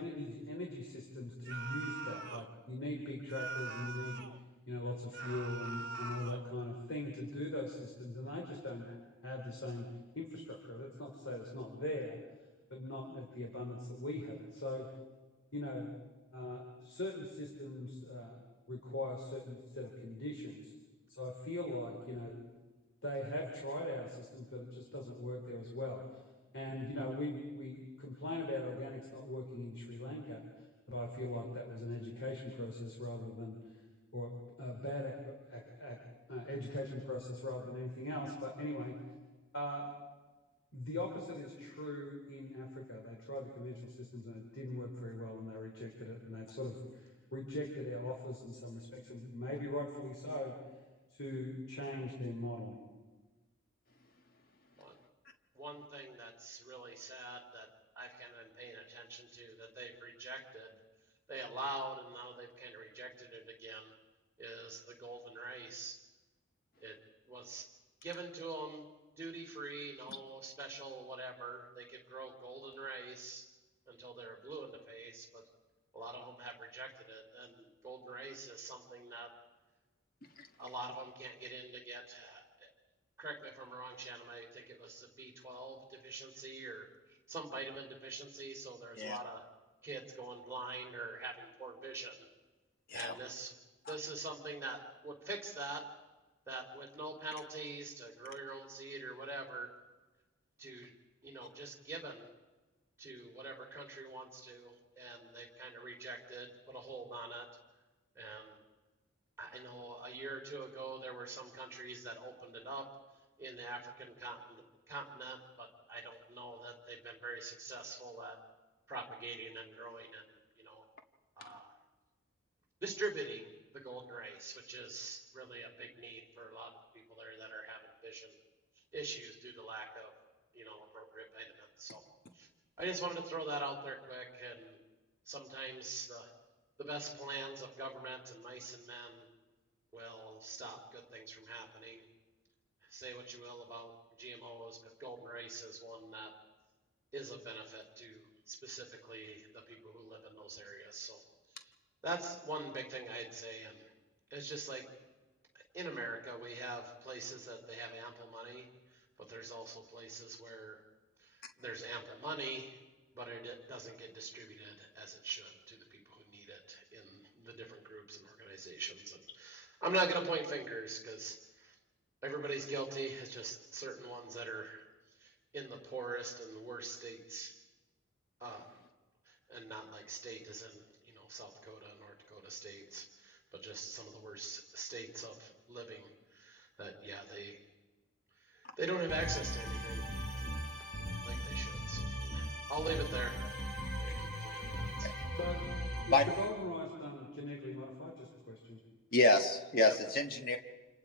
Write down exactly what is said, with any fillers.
these energy systems to use that. Like you need big tractors and you need, you know, lots of fuel and, and all that kind of thing to do those systems, and they just don't have the same infrastructure. That's not to say it's not there, but not at the abundance that we have it. So, you know, uh, certain systems uh, require a certain set of conditions. So I feel like, you know, they have tried our systems, but it just doesn't work there as well. And, you know, we, we complain about organics not working in Sri Lanka, but I feel like that was an education process rather than, or a bad ac ac ac uh, education process rather than anything else. But anyway, uh, the opposite is true in Africa. They tried the conventional systems and it didn't work very well and they rejected it, and they've sort of rejected our offers in some respects, and maybe rightfully so, to change their model. One, one thing that's really sad that I've kind of been paying attention to that they've rejected, they allowed and now they've kind of rejected it again, is the golden rice. It was given to them duty-free, no special whatever. They could grow golden rice until they were blue in the face, but a lot of them have rejected it. And golden rice is something that a lot of them can't get in to get, correct me if I'm wrong, Shannon, I think it was a B twelve deficiency or some vitamin deficiency. So there's yeah. a lot of kids going blind or having poor vision. Yeah. And this, this is something that would fix that, that with no penalties to grow your own seed or whatever, to, you know, just given to whatever country wants to, and they've kind of rejected, put a hold on it. And I know a year or two ago, there were some countries that opened it up in the African continent, continent, but I don't know that they've been very successful at propagating and growing and, you know, uh, distributing the golden rice, which is really a big need for a lot of people there that are having vision issues due to lack of, you know, appropriate vitamins. So I just wanted to throw that out there quick. And sometimes the, the best plans of government and mice and men will stop good things from happening. Say what you will about G M Os, but golden rice is one that is a benefit to specifically the people who live in those areas. So that's one big thing I'd say. And it's just like in America, we have places that they have ample money, but there's also places where there's ample money, but it doesn't get distributed as it should to the people who need it in the different groups and organizations. And I'm not going to point fingers because everybody's guilty. It's just certain ones that are in the poorest and the worst states, um, and not like state as in, you know, South Dakota and North Dakota states, but just some of the worst states of living that, yeah, they they don't have access to anything like they should. So I'll leave it there. So is the golden rice done genetically modified? Just a question. Yes, yes, it's engineered.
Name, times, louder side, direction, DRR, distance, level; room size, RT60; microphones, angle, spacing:
voice 1, 0.0-4.2 4.7-9.9 10.2-12.2 12.7-14.9 15.5-15.9 16.3-18.4 18.7-20.7 21.1-22.4 23.0-26.2 26.5-33.6 34.1-36.0 36.3-39.0 39.5-39.9 40.7-50.5 51.1-52.8 195.4-195.6 196.1-198.8, left 1 dB, 75° left, 1 dB, 3.8 m, -41 dB
sound 1, 1.4-2.5 3.3-4.4 5.1-6.5, right 3 dB, 55° right, 1.2 m, -43 dB
voice 2, 55.5-57.7 57.9-60.7 61.3-63.9 64.4-66.0 66.8-66.9 67.3-67.7 68.0-68.9 69.2-73.4 73.9-75.4 75.9-79.3 80.6-82.7 83.2-89.4 89.8-92.3 92.9-93.6 93.9-95.8 96.5-99.7 100.6-100.9 101.2-102.3 103.0-107.5 108.1-108.6 109.4-112.8 113.4-118.4 118.9-120.8 121.4-121.7 122.8-128.3 128.9-130.1 130.5-132.0 132.3-132.5 132.8-134.8 135.2-136.3 136.8-139.3 139.9-142.1 142.8-143.9 144.2-146.3 147.1-151.2 151.5-151.7 152.0-153.9 154.3-154.9 155.5-160.8 161.2-162.8 163.1-171.8 172.2-174.8 175.2-177.5 178.4-178.7 179.2-187.6 188.4-190.1 190.9-193.6 194.0-195.2 199.8-200.0, right 2 dB, 15° right, -1 dB, 3.4 m, -44 dB
sound 2, 189.1-196.5, equal, 5° left, 5.8 m, -39 dB
voice 3, 199.1-200.6, left 2 dB, 45° left, 5 dB, 1.5 m, -28 dB
28.0 x 27.0 x 4.9 m, 1.2 s
head